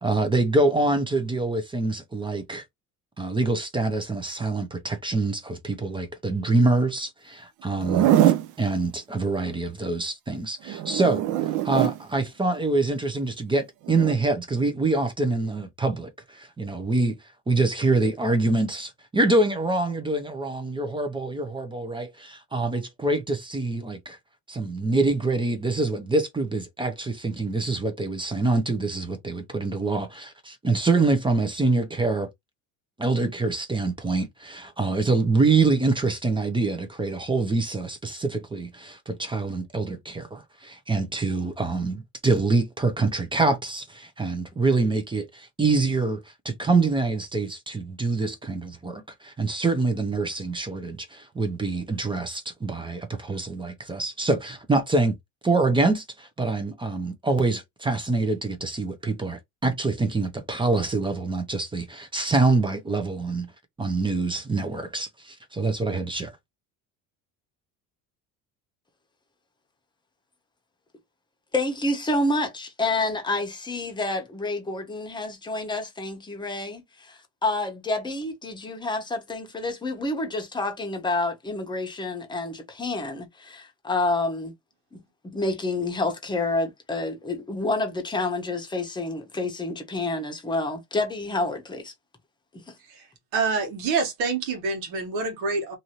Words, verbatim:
Uh, they go on to deal with things like uh, legal status and asylum protections of people like the Dreamers, um, and a variety of those things. So uh, I thought it was interesting just to get in the heads, because we we often in the public, you know, we we just hear the arguments. You're doing it wrong. You're doing it wrong. You're horrible. You're horrible. Right? Um, it's great to see like some nitty gritty. This is what this group is actually thinking. This is what they would sign on to. This is what they would put into law. And certainly from a senior care, elder care standpoint, uh, it's a really interesting idea to create a whole visa specifically for child and elder care, and to um, delete per country caps and really make it easier to come to the United States to do this kind of work. And certainly the nursing shortage would be addressed by a proposal like this. So I'm not saying for or against, but I'm um, always fascinated to get to see what people are actually thinking at the policy level, not just the soundbite level on, on news networks. So that's what I had to share. Thank you so much. And I see that Ray Gordon has joined us. Thank you, Ray. Uh, Debbie, did you have something for this? We, we were just talking about immigration and Japan, um, making healthcare a, a, one of the challenges facing facing Japan as well. Debbie Howard, please. Uh, yes, thank you, Benjamin. What a great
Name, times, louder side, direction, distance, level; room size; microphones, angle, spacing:
voice 1, 0.0-2.6 3.2-8.1 8.6-17.2 17.5-24.2 24.5-32.3 33.0-55.2 55.4-63.5 63.8-66.3, right 3 dB, 15° right, 0.6 m, -25 dB
Zipper (clothing), 7.7-8.5 10.7-12.0 13.9-14.1, right 12 dB, 55° right, 0.6 m, -22 dB
voice 2, 71.5-84.5 85.3-91.9 92.5-92.8, left 2 dB, 10° left, 0.9 m, -28 dB
voice 3, 93.3-95.8, right 4 dB, 85° right, 1.3 m, -26 dB
2.6 x 2.6 x 3.0 m
cardioid pair, 130°, 37 cm